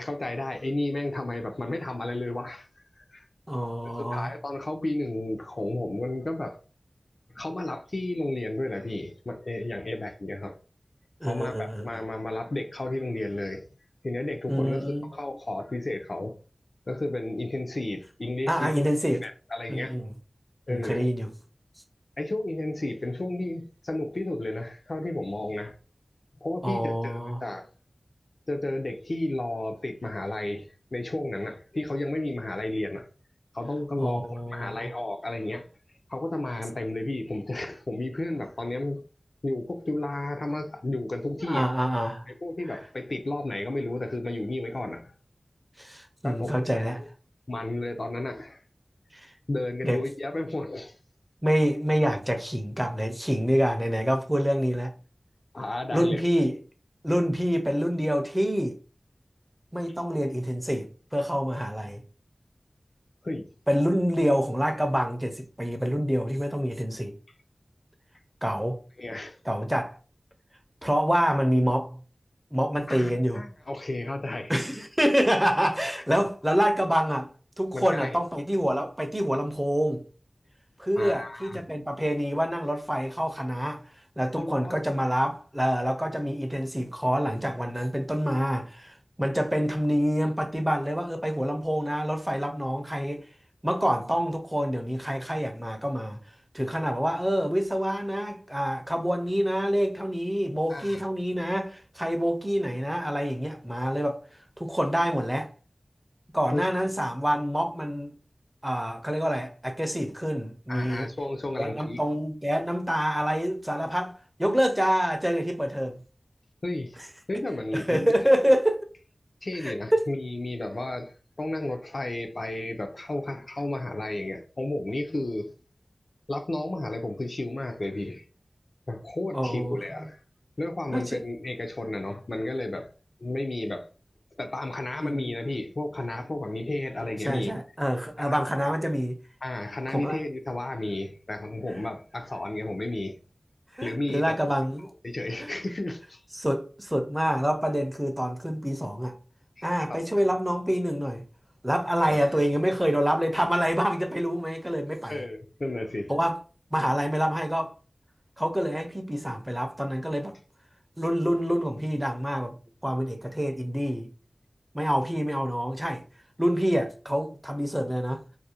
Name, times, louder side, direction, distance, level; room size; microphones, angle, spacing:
voice 1, 0.0-2.7 3.0-3.3 4.1-6.6 7.3-10.6 11.2-13.7 14.0-16.4 16.9-18.7 19.2-20.0 20.7-21.0 22.2-25.8 26.4-27.7 28.5-33.1 33.5-35.7 36.1-39.0 39.4-41.7 42.3-45.1 46.2-46.6 46.9-47.1 47.5-48.6 49.5-50.9 55.5-56.2 63.2-63.5 69.0-69.4 72.9-74.5 77.7-78.2 81.0-81.6 84.4-84.8 100.7-101.0 106.5-106.6 110.7-112.0 116.6-117.0 117.3-118.2 119.4-125.5 126.3-128.2 128.9-130.2 130.6-132.9 133.2-133.9 134.4-137.5 138.2-138.4 139.4-143.2 143.8-144.4 145.0-146.2 149.6-149.7 149.9-150.0 152.0-152.4 155.1-156.1, left 2 dB, 60° left, 0.4 m, -32 dB
voice 2, 3.5-4.3 11.2-11.9 14.5-15.1 18.5-19.2 19.7-20.1 20.7-21.3 26.6-27.4 34.0-34.9 41.5-42.2 45.8-47.0 49.1-49.3 49.8-50.0 51.4-54.9 55.9-56.6 57.0-58.8 59.7-62.0 63.7-67.1 68.4-68.8 69.5-70.0 70.8-72.0 72.5-73.4 74.5-77.3 77.6-80.0 80.8-83.8 84.2-93.2 93.6-96.2 96.5-104.2 104.6-105.5 106.3-108.1 108.6-111.1 111.6-114.1 114.4-116.0 117.3-117.4 117.7-118.9 119.6-120.1 129.3-129.8 130.9-131.2 135.0-135.2 137.0-139.2 139.9-140.2 143.7-144.9 145.4-145.5 146.3-149.1 149.6-151.2 151.6-155.2 156.1-156.4 156.7-157.7 158.4-160.3 161.0-162.5 162.8-164.1 164.7-166.0 166.4-168.2, equal, 10° right, 0.4 m, -27 dB
2.4 x 2.0 x 2.7 m
wide cardioid pair, 65°, 0 cm